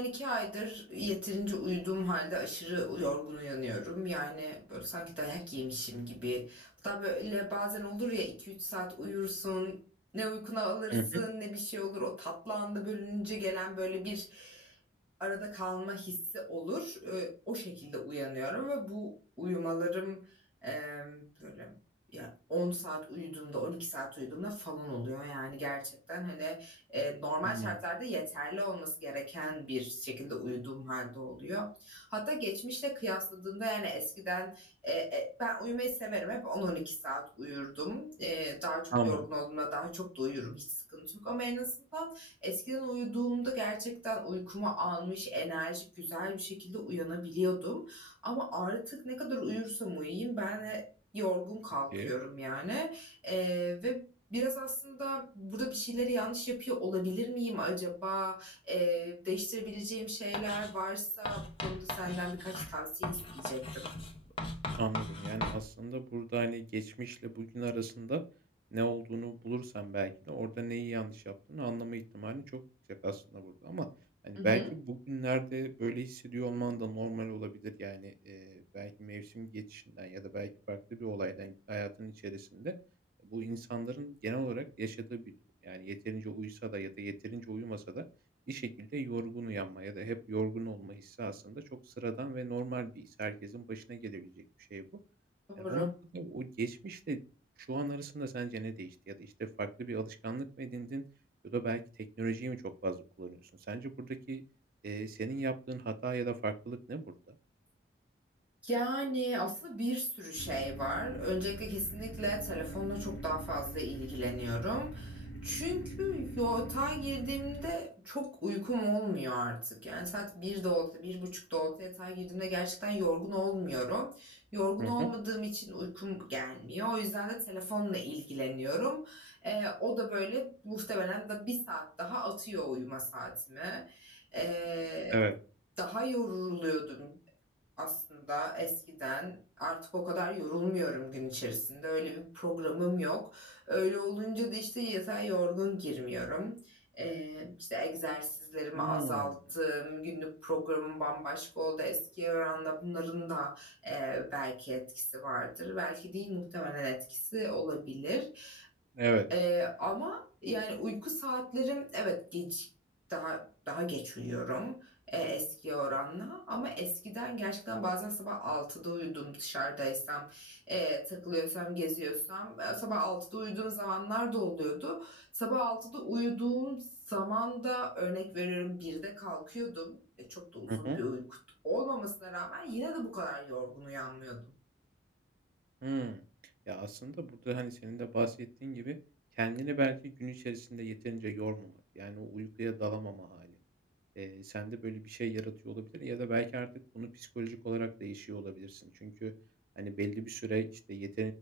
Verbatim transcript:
iki aydır yeterince uyuduğum halde aşırı yorgun uyanıyorum. Yani böyle sanki dayak yemişim gibi. Hatta böyle bazen olur ya iki üç saat uyursun, ne uykuna alırsın ne bir şey olur. O tatlı anda bölününce gelen böyle bir arada kalma hissi olur. O şekilde uyanıyorum ve bu uyumalarım böyle yani on saat uyuduğumda, on iki saat uyuduğumda falan oluyor. Yani gerçekten hani e, normal Hımm. şartlarda yeterli olması gereken bir şekilde uyuduğum halde oluyor. Hatta geçmişle kıyasladığımda yani eskiden e, e, ben uyumayı severim. Hep on on iki saat uyurdum. E, daha çok Anladım. yorgun olduğumda daha çok da uyurum. Hiç sıkıntı yok. Ama en azından eskiden uyuduğumda gerçekten uykumu almış, enerjik, güzel bir şekilde uyanabiliyordum. Ama artık ne kadar uyursam uyuyayım ben e, yorgun Peki. kalkıyorum yani. Eee, ve biraz aslında burada bir şeyleri yanlış yapıyor olabilir miyim acaba? Eee, değiştirebileceğim şeyler varsa bu konuda senden birkaç tavsiye isteyecektim. Anladım. Yani, aslında burada, hani, geçmişle bugün arasında ne olduğunu bulursan belki de orada neyi yanlış yaptığını anlama ihtimalin çok yüksek aslında burada ama, Hı hani, hı. belki bugünlerde böyle hissediyor olman da normal olabilir. Yani, eee, belki mevsim geçişinden ya da belki farklı bir olaydan hayatın içerisinde bu insanların genel olarak yaşadığı bir durum. Yani, yeterince uyusa da ya da yeterince uyumasa da bir şekilde yorgun uyanma ya da hep yorgun olma hissi aslında çok sıradan ve normal bir his. Herkesin başına gelebilecek bir şey bu. Yani, o Doğru. noktada o geçmişle şu an arasında sence ne değişti? Ya da, işte, farklı bir alışkanlık mı edindin ya da belki teknolojiyi mi çok fazla kullanıyorsun? Sence buradaki, eee, senin yaptığın hata ya da farklılık ne burada? Yani, aslında bir sürü şey var. Öncelikle kesinlikle telefonla çok daha fazla ilgileniyorum. Çünkü yatağa girdiğimde çok uykum olmuyor artık. Yani saat birde olsa, bir buçukta olsa yatağa girdiğimde gerçekten yorgun olmuyorum. Yorgun Hı hı. olmadığım için uykum gelmiyor. O yüzden de telefonla ilgileniyorum. Eee, o da böyle muhtemelen da bir saat daha atıyor uyuma saatimi. Eee, Evet. Daha yoruluyordum aslında eskiden. Artık o kadar yorulmuyorum gün içerisinde. Öyle bir programım yok. Öyle olunca da işte yatağa yorgun girmiyorum. Eee, işte egzersizlerimi Hımm. azalttım. Günlük programım bambaşka oldu eskiye oranla. Bunların da eee, belki etkisi vardır. Belki değil, muhtemelen etkisi olabilir. Evet. Eee, ama yani uyku saatlerim evet geç daha daha geç uyuyorum, eee, eskiye oranla ama eskiden gerçekten bazen sabah altıda uyudum dışarıdaysam, eee, takılıyorsam, geziyorsam. Eee, sabah altıda uyuduğum zamanlar da oluyordu. Sabah altıda uyuduğum zaman da örnek veriyorum birde kalkıyordum. E, çok da Hı uzun bir hı. uyku olmamasına rağmen yine de bu kadar yorgun uyanmıyordum. Hımm. Ya, aslında burada, hani, senin de bahsettiğin gibi kendini belki gün içerisinde yeterince yormamak, yani, o uykuya dalamama hâli, eee, sende böyle bir şey yaratıyor olabilir ya da belki artık bunu psikolojik olarak da yaşıyor olabilirsin. Çünkü, hani, belli bir süre, işte, yeteri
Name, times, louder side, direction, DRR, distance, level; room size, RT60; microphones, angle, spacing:
voice 1, 0.0-9.8 10.1-14.7 15.2-20.3 20.6-21.8 22.1-40.6 40.9-50.8 51.1-54.0 54.3-63.9 74.3-74.7 95.6-95.9 108.6-135.1 135.8-137.2 137.8-158.7 159.3-162.7 163.1-180.0 180.3-181.2 181.6-184.4, equal, 5° right, -7 dB, 1.6 m, -36 dB
voice 2, 10.9-11.2 27.4-27.8 38.9-39.3 51.9-52.1 64.8-68.2 68.7-72.6 73.0-73.9 74.2-82.7 83.2-85.2 85.6-88.0 88.5-91.6 92.0-94.4 94.7-94.9 95.6-95.9 96.1-97.2 97.7-101.0 101.4-101.8 102.2-103.4 103.7-104.4 104.8-107.4 124.8-125.1 135.1-135.3 148.7-149.4 158.9-159.3 180.7-181.0 185.8-186.2 186.7-189.0 189.4-193.6 194.2-196.7 196.9-199.3 199.8-201.3, right 3 dB, 50° right, 9 dB, 0.4 m, -37 dB
Writing, 60.3-60.7 61.2-65.6, left 2 dB, 30° left, 0.5 m, -39 dB
sound 1, 110.4-117.7, right 2 dB, 75° left, 1.2 m, -43 dB
5.2 x 2.4 x 3.2 m, 0.33 s
head